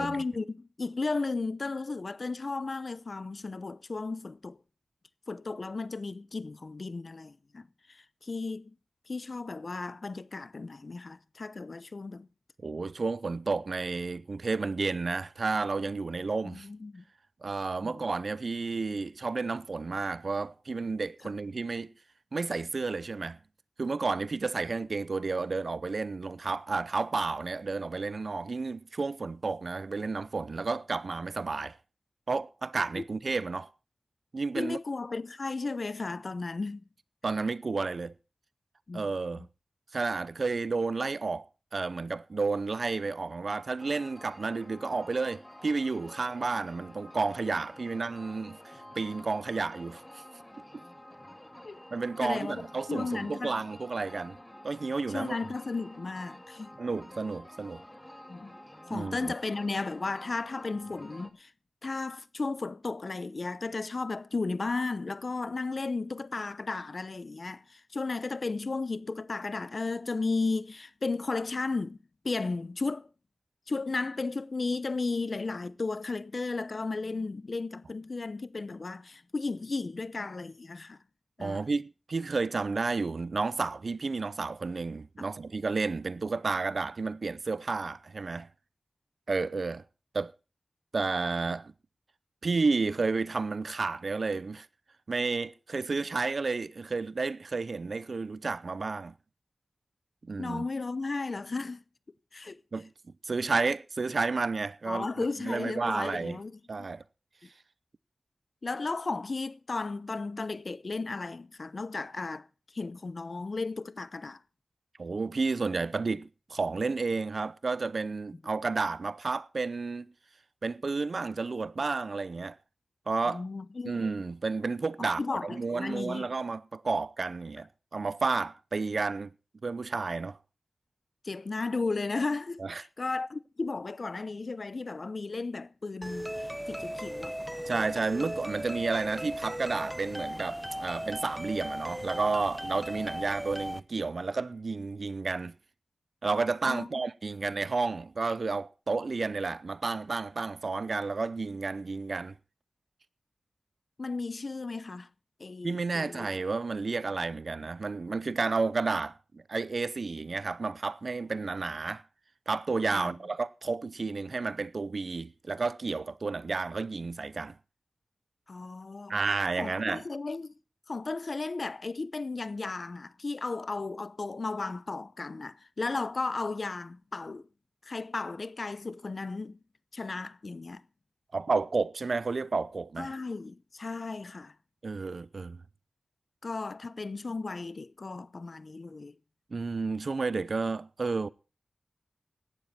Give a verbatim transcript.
ก็มีอีกเรื่องหนึ่งเต้นรู้สึกว่าเต้นชอบมากเลยความชนบทช่วงฝนตกฝนตกแล้วมันจะมีกลิ่นของดินอะไรอย่างเงี้ยที่พี่ชอบแบบว่าบรรยากาศแบบไหนไหมคะถ้าเกิดว่าช่วงแบบโอ้ช่วงฝนตกในกรุงเทพมันเย็นนะถ้าเรายังอยู่ในร่มอืมเอ่ออืเมื่อก่อนเนี่ยมพี่ชอบเล่นน้ำฝนมากเพราะว่าพี่เป็นเด็กคนหนึ่งค่ะที่ไม่ไม่ใส่เสื้อเลยใช่ไหมคือเมื่อก่อนเนี่ยพี่จะใส่แค่กางเกงตัวเดียวเดินออกไปเล่นรองเท้าอ่าเท้าเปล่าเนี่ยเดินออกไปเล่นข้างนอกยิ่งช่วงฝนตกนะไปเล่นน้ำฝนแล้วก็กลับมาไม่สบายเพราะอากาศในกรุงเทพอะเนาะยิ่งเป็น พี่ไม่กลัวเป็นไข้ใช่ไหมคะตอนนั้นตอนนั้นไม่กลัวอะไรเลยเอออืมขนาดเคยโดนไล่ออกเออเหมือนกับโดนไล่ไปออกว่าถ้าเล่นกลับมาดึกๆก็ออกไปเลยพี่ไปอยู่ข้างบ้านอ่ะมันตรงกองขยะพี่ไปนั่งปีนกองขยะอยู่มันเป็นกแสดงว่าองที่แบบเขาสุ่ช่วงนั้นก็มสุ่มพวกลังพวกอะไรกันก็เฮี้ยวอยู่ช่วงนะนั้นก็สนุกมาก สนุกสนุกสนุกอืมขออืมงเต้นจะเป็นแนวแนวแบบว่าถ้าถ้าเป็นฝนถ้าช่วงฝนตกอะไรอย่างเงี้ยก็จะชอบแบบอยู่ในบ้านแล้วก็นั่งเล่นตุ๊กตากระดาษอะไรอย่างเงี้ยช่วงนั้นก็จะเป็นช่วงฮิตตุ๊กตากระดาษเออจะมีเป็นคอลเลกชันเปลี่ยนชุดชุดนั้นเป็นชุดนี้จะมีหลายๆตัวคาแรคเตอร์แล้วก็เอามาเล่นเล่นกับเพื่อนๆที่เป็นแบบว่าผู้หญิงผู้หญิงด้วยกันอะไรอย่างเงี้ยค่ะอ๋ออ่าพี่พี่เคยจำได้อยู่น้องสาวพี่พี่มีน้องสาวคนหนึ่งน้องสาวพี่ก็เล่นเป็นตุ๊กตากระดาษที่มันเปลี่ยนเสื้อผ้าใช่ไหม เออเออแต่แต่พี่เคยไปทำมันขาดเนี่ยก็เลยไม่เคยซื้อใช้ก็เลยเคยได้เคยเห็นได้เคยรู้จักมาบ้างอืมน้องไม่ร้องไห้เหรอคะ แล้วซื้อใช้ซื้อใช้มันไงก็อ๋อซื้อใช้ไม่ได้ไม่เรียบว่าอะไรร้อยแล้วใช่แล้วแล้วของพี่ตอนตอนตอนเด็กๆเล่นอะไรคะนอกจากอ่าเห็นของน้องเล่นตุ๊กตากระดาษโอ้พี่ส่วนใหญ่ประดิษฐ์ของเล่นเองครับก็จะเป็นเอากระดาษมาพับเป็นเป็นปืนบ้างจรวดบ้างอะไรอย่างเงี้ยเพราะอ๋อพี่อืมเป็นเป็นพวกอ๋อดาบพี่บอกไปม้ก่อนหน้านี้วนม้วนแล้วก็เอามาประกอบกันอย่างเงี้ยเอามาฟาดตีกันเพื่อนผู้ชายเนาะ เจ็บหน้าดูเลยนะคะก็ที่บอกไว้ก่อนหน้านี้ใช่ไหมที่แบบว่ามีเล่นแบบปืนสีเขียวๆอ่ะใช่ใช่เมื่อก่อนมันจะมีอะไรนะที่พับกระดาษเป็นเหมือนกับอ่าเป็นสามเหลี่ยมอะเนาะแล้วก็เราจะมีหนังยางตัวหนึ่งเกี่ยวมันแล้วก็ยิงยิงกันเราก็จะตั้งป้อมยิงกันในห้องก็คือเอาโต๊ะเรียนนี่แหละมาตั้งตั้งตั้งซ้อนกันแล้วก็ยิงกันยิงกันมันมีชื่อไหมคะเอพี่ไม่ไอแน่ใจว่ามันเรียกอะไรเหมือนกันนะมันมันคือการเอากระดาษไอเอสี่อย่างเงี้ยครับมาพับให้เป็นหนาๆพับตัวยาวค่ะแล้วก็ทบอีกทีหนึ่งให้มันเป็นตัววีแล้วก็เกี่ยวกับตัวหนังยางแล้วก็ยิงใส่กันอ๋ออ่าของต้อย่างนั้นอ่ะ นเคยเล่นของต้นเคยเล่นแบบไอ้ที่เป็นยางๆอ่ะที่เอาเอาเอาโต๊ะมาวางต่อกันอ่ะแล้วเราก็เอายางเป่าใครเป่าได้ไกลสุดคนนั้นชนะอย่างเงี้ยอ๋อเป่ากบใช่ไหมเขาเรียกเป่ากบไหมใช่ใช่ค่ะเออเออก็ถ้าเป็นช่วงวัยเด็กก็ประมาณนี้เลยอืมช่วงวัยเด็กก็เออ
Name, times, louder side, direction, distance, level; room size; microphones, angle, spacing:
voice 1, 0.0-4.6 5.3-8.7 9.1-12.3 16.4-17.0 17.8-18.0 33.0-33.1 34.6-36.8 38.9-39.1 39.3-39.5 51.6-51.8 52.2-52.6 52.9-53.6 55.1-56.7 58.3-58.5 58.9-61.5 61.8-72.0 72.2-73.1 73.7-81.0 81.4-81.6 85.2-85.3 100.4-101.8 102.3-102.6 104.9-106.6 108.6-112.5 112.7-114.4 123.3-124.0 125.0-126.3 131.2-136.4 136.7-137.3 146.7-147.0 154.0-155.1 155.4-156.3 162.9-163.1 168.5-169.2 169.6-170.5 170.9-177.5 177.8-179.6 179.9-180.8 183.0-184.5 186.4-189.1, left 3 dB, 55° left, 0.8 m, -34 dB
voice 2, 12.6-16.7 17.4-21.9 22.3-23.4 23.8-31.8 32.3-33.7 34.3-34.8 37.2-38.1 38.9-39.5 39.9-50.2 51.9-54.4 54.6-55.3 56.8-57.8 58.9-59.3 81.4-88.5 89.3-89.8 90.1-90.3 90.9-91.7 92.4-94.7 95.1-99.1 100.2-100.7 102.7-102.9 103.2-106.4 106.7-107.0 115.0-120.1 120.6-122.6 123.1-123.4 123.8-129.3 129.6-130.4 132.6-132.8 137.7-145.5 146.2-152.3 155.6-162.0 162.5-167.6 169.1-170.0 181.3-183.1 184.8-185.6 189.5-191.3, right 4 dB, 65° right, 0.7 m, -31 dB
sound 1, 43.8-61.3, left 1 dB, 10° left, 1.8 m, -50 dB
sound 2, 136.0-143.8, equal, 5° right, 0.6 m, -37 dB
16.5 x 12.0 x 4.2 m
wide cardioid pair, 90°, 0 cm